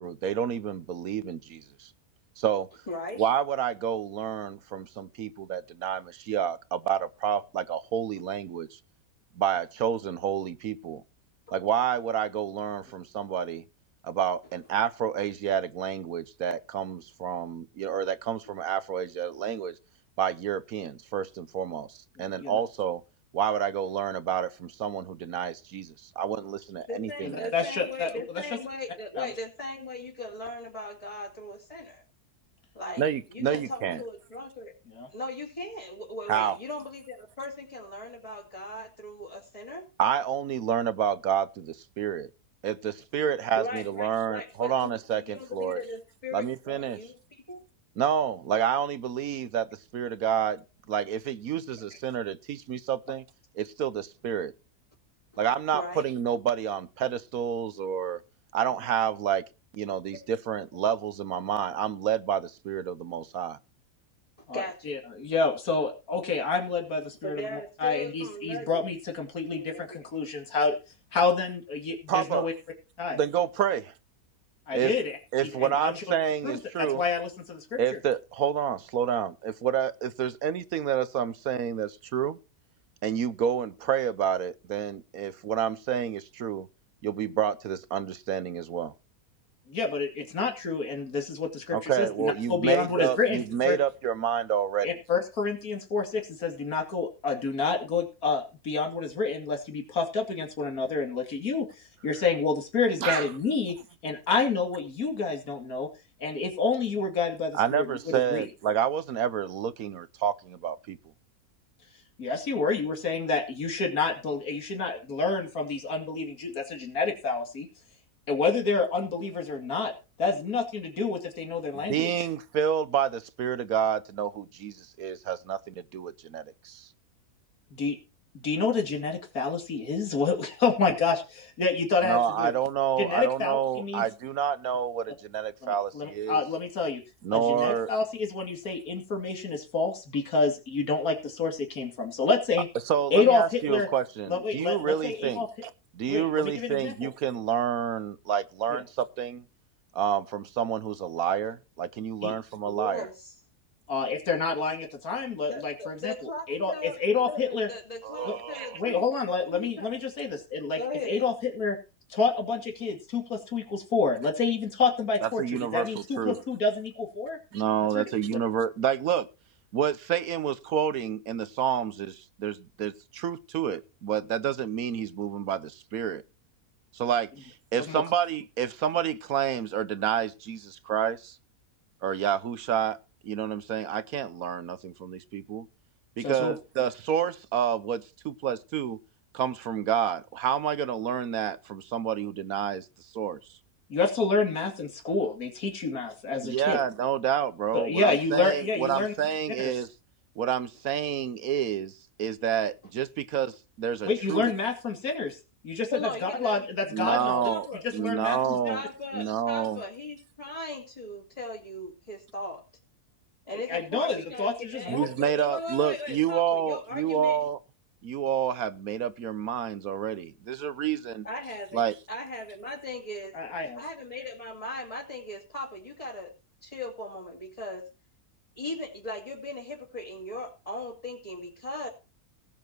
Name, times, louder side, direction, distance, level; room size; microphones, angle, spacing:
voice 1, 0.0-1.9 2.4-2.7 3.2-8.7 9.4-11.0 11.5-13.6 14.0-19.7 20.2-23.0 23.3-27.5 33.0-34.0 36.3-36.6 40.0-42.3 42.6-45.8 46.3-47.0 48.0-50.6 50.9-53.2 53.6-54.5 55.4-58.2 58.5-59.4 59.7-63.6 72.1-72.5 73.1-73.9 74.7-74.9 75.3-77.0 77.8-82.4 83.0-86.7 87.0-88.9 91.7-94.9 103.0-103.3 107.5-111.0 121.9-126.9 132.0-136.4 137.2-137.9 142.9-145.4 145.9-149.4 149.9-153.1 158.0-158.8 165.2-166.4 167.5-169.3 169.7-176.2 176.9-181.4 182.0-183.0 183.2-185.7 186.2-189.0 189.3-192.9 193.1-193.4 196.4-199.9 200.4-201.9 202.2-204.5 206.9-207.7 207.9-208.8 209.1-209.8 214.9-217.6 218.0-221.3 221.7-222.0, right 9 dB, 70° right, 1.2 m, -29 dB
voice 2, 2.9-3.2 26.9-32.0 32.7-33.1 33.3-34.7 35.1-39.9 43.6-47.6 51.9-52.0 55.7-56.1 64.5-64.9 67.2-68.8 69.5-70.1 152.6-153.3 155.5-159.1 159.5-160.0 160.8-161.2 205.9-206.7 207.0-207.8 208.7-212.6 213.5-217.4 221.2-223.4 223.8-226.3 226.6-227.9 228.6-231.9, left 2 dB, 20° left, 2.7 m, -38 dB
voice 3, 27.2-28.5 29.2-29.3 34.9-35.1 64.5-70.8 71.1-72.5 73.0-73.2 74.7-75.2 75.6-76.0 76.4-76.5 76.8-77.8 89.7-93.8 94.8-103.8 104.0-105.9 106.2-108.5 112.2-117.7 118.3-119.9 120.2-122.3 127.7-128.0 128.3-132.5 133.0-134.0 135.6-137.0 137.3-142.7 143.1-143.9 144.3-145.5 146.1-146.9 152.2-152.3 153.9-156.1 156.5-157.7 158.2-158.3 158.8-161.8 162.1-167.4 167.9-168.0 168.3-168.4 177.8-178.0 186.2-186.5 193.9-196.8 197.7-199.1 199.6-199.7 204.0-205.4 205.6-207.5 208.0-208.6 213.7-215.0 223.3-223.8, left 4 dB, 70° left, 2.8 m, -28 dB
18.0 x 7.5 x 4.6 m
omnidirectional pair, 1.6 m